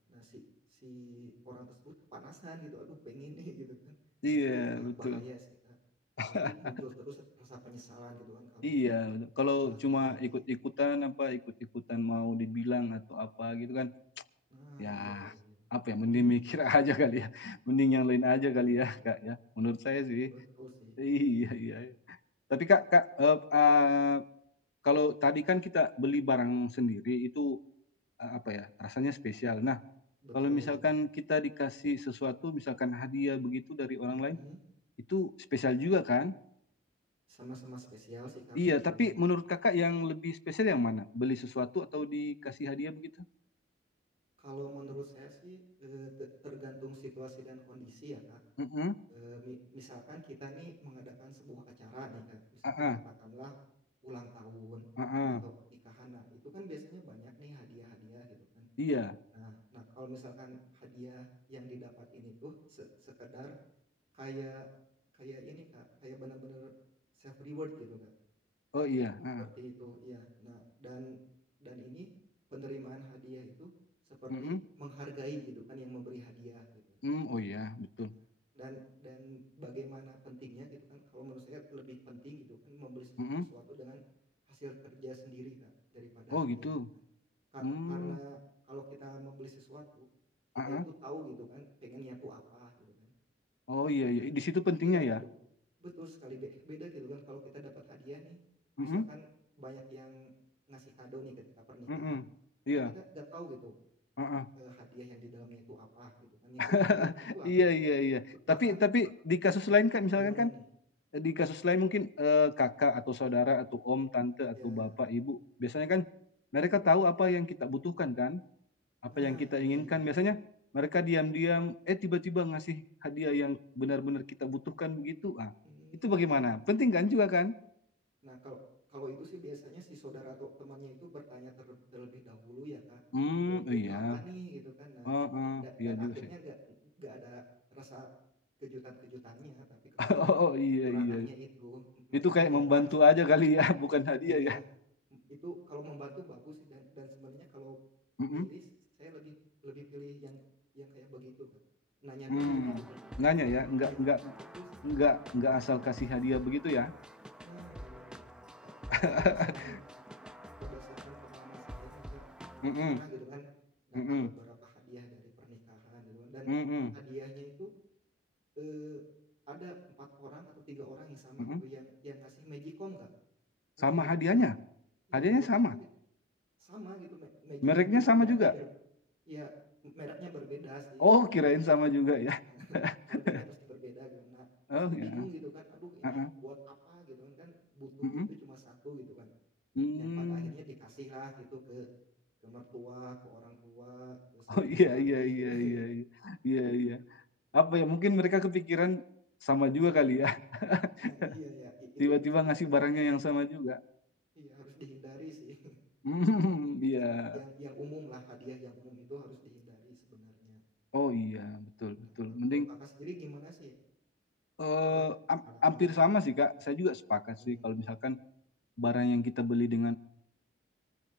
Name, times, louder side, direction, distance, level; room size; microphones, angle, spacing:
voice 1, 0.1-0.4 0.7-3.9 4.3-5.7 6.3-8.8 9.5-10.4 14.5-15.7 16.1-16.4 18.5-19.1 20.3-21.0 21.3-21.6 30.2-30.9 34.1-34.6 37.3-39.1 44.4-48.4 49.1-52.9 53.2-53.6 54.0-54.9 55.4-55.5 55.8-58.7 59.3-63.6 64.1-64.7 65.1-66.7 67.2-68.1 69.4-71.2 71.6-72.1 72.5-73.7 74.2-77.0 78.1-78.2 78.5-84.0 84.5-86.7 86.9-87.0 87.5-88.4 88.6-90.1 90.6-93.1 94.2-94.3 94.7-95.3 95.8-98.4 98.8-99.3 99.6-100.3 100.7-102.2 102.7-103.7 104.5-107.7 108.4-108.8 109.7-109.8 110.2-110.6 114.6-115.0 119.1-120.0 125.6-126.4 128.2-128.6 128.9-133.0 133.4-135.1 135.5-136.6 137.0-137.4 137.7-138.1 138.6-139.6 140.2-140.3 140.8-143.2 144.2-144.6 145.3-147.8 148.2-148.7 149.0-149.3 149.6-150.4 150.7-151.6 152.0-153.0 153.5-154.1 154.3-155.0 157.4-158.7 159.0-159.8 160.6-162.2 162.5-163.4 163.9-166.5 166.9-167.7 168.6-169.0 169.5-173.1 173.8-174.4 175.1-175.8 176.6-178.7 179.3-179.5 179.8-181.4 182.5-182.8 183.1-189.3 190.0-191.9 192.4-195.8 196.2-196.3 196.6-196.9 201.0-202.2 202.4-202.7 204.4-205.8 206.9-210.6 212.0-213.7 214.9-215.1 215.4-216.0 217.4-217.7, equal, 35° right, 3.7 m, -48 dB
voice 2, 4.2-5.2 6.2-6.5 8.6-11.4 11.7-13.9 14.8-15.3 15.7-20.3 21.0-22.2 22.5-24.2 24.8-27.6 28.2-29.8 30.3-34.4 35.1-36.3 38.6-43.1 48.6-49.0 52.6-53.0 55.0-55.4 58.8-59.2 68.7-69.4 74.3-74.6 77.0-78.1 83.2-83.5 86.3-86.9 87.6-88.2 90.6-90.8 93.7-95.2 98.8-99.1 101.9-102.2 102.7-102.9 104.2-104.5 106.6-110.5 111.1-116.1 116.5-118.4 119.0-120.4 120.7-125.5 126.0-127.5 133.1-134.2 135.1-136.1 140.0-141.3 142.1-144.6 148.2-148.5 152.3-152.8 153.2-154.2 154.8-156.9 158.9-159.8 162.6-163.0 163.9-164.3 166.5-167.0 171.4-171.6 173.8-174.5 175.1-175.7 177.6-178.5 181.0-182.4 182.7-183.4 184.7-185.3 186.0-186.3 188.0-188.3 189.8-190.5 194.5-197.0 197.5-199.0 199.4-201.4 202.0-203.8 206.0-207.4 210.9-212.7 214.6-218.2 218.8-220.0, left 3 dB, 65° left, 0.7 m, -29 dB
sound 1, 152.4-163.0, equal, 5° right, 0.7 m, -48 dB
25.5 x 14.0 x 3.3 m
head